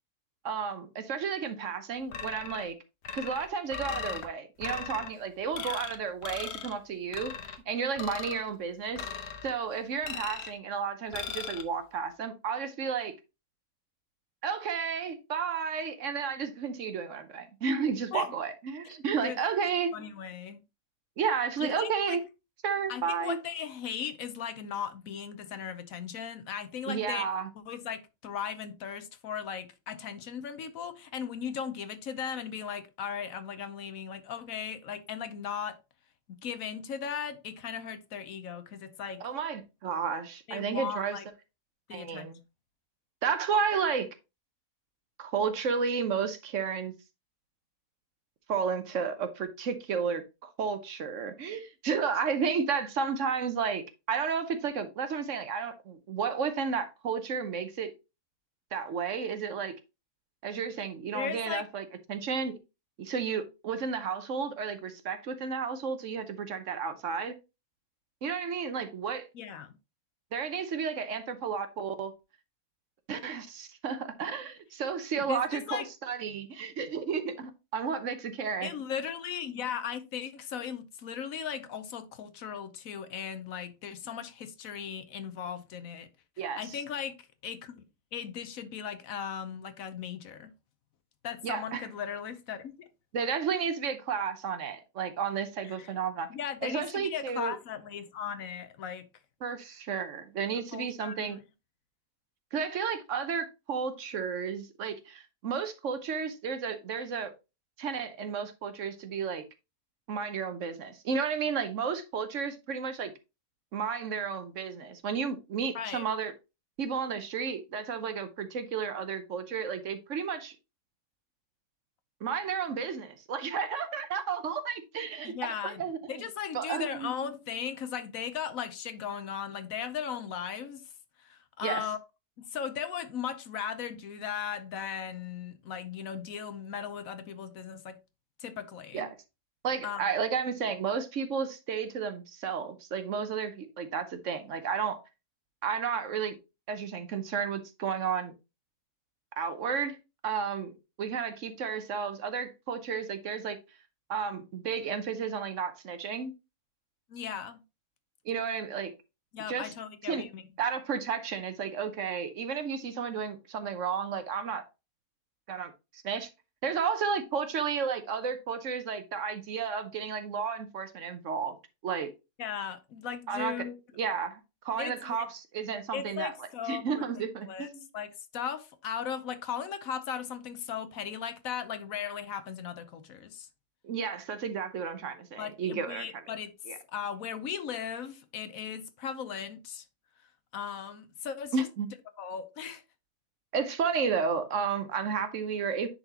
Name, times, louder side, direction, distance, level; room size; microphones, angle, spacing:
voice 1, 0.4-2.8 3.1-9.0 9.4-13.1 14.4-20.1 21.2-22.2 22.6-23.4 26.9-27.5 39.2-41.2 41.9-42.4 43.2-44.1 45.2-46.9 48.5-57.9 58.7-59.7 60.4-62.6 63.0-67.4 68.2-69.3 70.3-72.1 73.1-78.7 86.4-86.8 91.4-91.9 93.1-96.3 96.6-97.6 99.4-101.4 102.5-107.3 107.8-109.4 110.1-113.1 113.7-116.3 116.8-120.6 122.2-126.0 126.5-127.1 131.6-131.8 138.9-139.1 139.6-145.0 145.6-146.4 146.7-148.3 149.4-150.0 150.2-153.6 154.1-156.3 158.3-158.9 159.5-159.7 160.1-160.2 160.6-164.6 165.5-165.7 166.0-166.3 166.6-171.6 171.8-172.1 173.3-173.7 174.0-174.4 174.6-177.8 183.8-186.1 186.7-186.8 191.5-191.9 193.5-195.9, right 6 dB, 60° right, 1.1 m, -32 dB
sound 1, 2.1-2.7 3.0-4.3 4.6-5.1 5.5-6.0 6.2-6.7 7.1-7.6 8.0-8.4 9.0-9.5 10.0-10.6 11.1-11.6, left 7 dB, 55° left, 0.9 m, -38 dB
voice 2, 19.9-20.6 21.6-22.2 22.9-27.3 27.7-35.8 36.4-39.2 40.5-41.3 41.9-42.3 61.1-61.6 69.3-69.7 75.3-75.9 78.6-86.1 86.6-87.2 87.4-87.8 88.1-90.5 91.2-92.7 95.8-96.0 96.3-99.1 100.7-101.4 115.7-116.1 125.2-125.8 126.1-130.8 131.2-132.0 132.4-138.0 138.4-139.1 139.8-140.1 157.1-157.6 159.3-160.4 172.4-173.7 174.8-175.2 175.9-177.1 177.4-177.7 177.9-183.5 185.4-189.8 190.5-191.7 192.2-192.8, left 8 dB, 70° left, 1.2 m, -37 dB
9.9 x 4.0 x 2.8 m
omnidirectional pair, 1.5 m